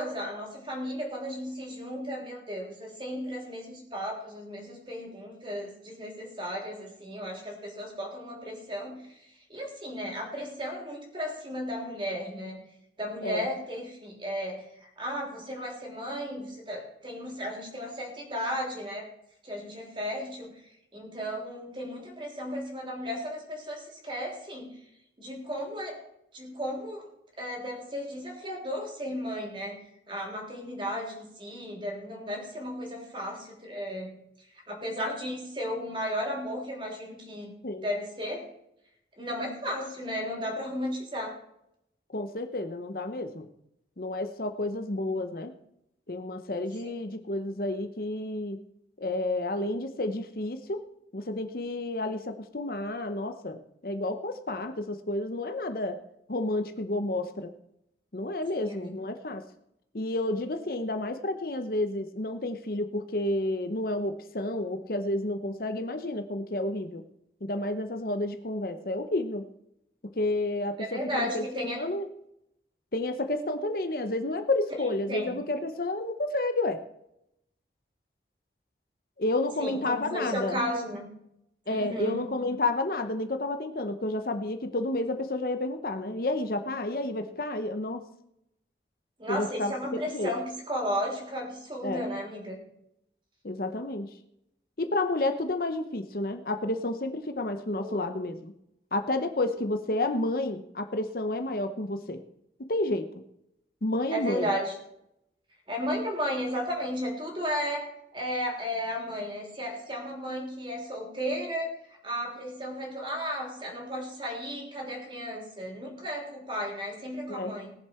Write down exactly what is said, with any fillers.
A nossa família, quando a gente se junta, meu Deus, é sempre os mesmos papos, as mesmas perguntas desnecessárias, assim. Eu acho que as pessoas botam uma pressão. E assim, né? A pressão é muito pra cima da mulher, né? Da É, mulher ter filho. É, ah, você não vai ser mãe, você tá- tem uma, a gente tem uma certa idade, né? Que a gente é fértil. Então, tem muita pressão pra cima da mulher, só que as pessoas se esquecem de como é, de como é, deve ser desafiador ser mãe, né? A maternidade em si deve- não deve ser uma coisa fácil, é, apesar de ser o maior amor que eu imagino que sim. deve ser, não é fácil, né? Não dá para romantizar. Com certeza, não dá mesmo. Não é só coisas boas, né? Tem uma série de, Sim. de coisas aí que, é, além de ser difícil, você tem que ali se acostumar. Nossa, é igual com as partos, essas coisas, não é nada romântico igual mostra. Não é Sim, mesmo, amiga. não é fácil. E eu digo assim, ainda mais para quem às vezes não tem filho porque não é uma opção, ou porque às vezes não consegue, imagina como que é horrível. Ainda mais nessas rodas de conversa, é horrível. Porque a É pessoa fica ali verdade que tenha, pensando, tem essa questão também, né? Às vezes não é por escolha, tem, às vezes é tem. porque a pessoa não consegue, ué. Eu não Sim, como comentava foi o seu nada. caso, né? É, eu não Uhum. comentava nada, nem que eu tava tentando, porque eu já sabia que todo mês a pessoa já ia perguntar, né? E aí, já tá? E aí, vai ficar? E eu, nossa, eu Nossa, isso ficava é uma sempre com pressão medo. psicológica absurda, É, né, amiga? exatamente. E para a mulher tudo é mais difícil, né? A pressão sempre fica mais pro nosso lado mesmo. Até depois que você é mãe, a pressão é maior com você. Não tem jeito. Mãe é É mãe. verdade. É mãe é mãe, exatamente. É tudo é, é, é a mãe, né? Se é, se é uma mãe que é solteira, a pressão vai. to- Ah, você não pode sair, cadê a criança? Nunca é com o pai, né? Sempre é com a É. mãe.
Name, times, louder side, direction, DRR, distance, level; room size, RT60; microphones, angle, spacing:
voice 1, 0.0-9.0 9.5-12.6 13.0-14.6 15.0-19.1 19.4-20.5 20.9-24.7 25.2-26.1 26.3-27.0 27.4-34.1 34.7-37.5 37.8-38.4 39.2-41.3 46.8-46.9 58.5-59.0 70.8-71.8 74.8-75.3 79.6-81.1 81.7-82.3 89.2-92.6 97.8-98.1 104.1-104.7 105.7-111.7 112.0-117.7, equal, 30° right, 0 dB, 3.4 m, -34 dB
voice 2, 42.1-43.5 44.0-45.5 46.1-48.6 49.0-50.9 51.1-56.0 56.3-57.5 58.1-59.4 59.9-67.0 67.4-69.4 70.0-72.1 72.9-76.8 79.2-80.6 81.7-88.1 89.3-89.7 90.1-90.3 91.8-92.0 93.4-94.1 94.8-98.5 98.9-102.2 102.6-103.1 103.8-104.5 117.3-117.5, left 2 dB, 55° left, 8 dB, 0.9 m, -30 dB
19.5 x 7.2 x 4.5 m, 0.79 s
head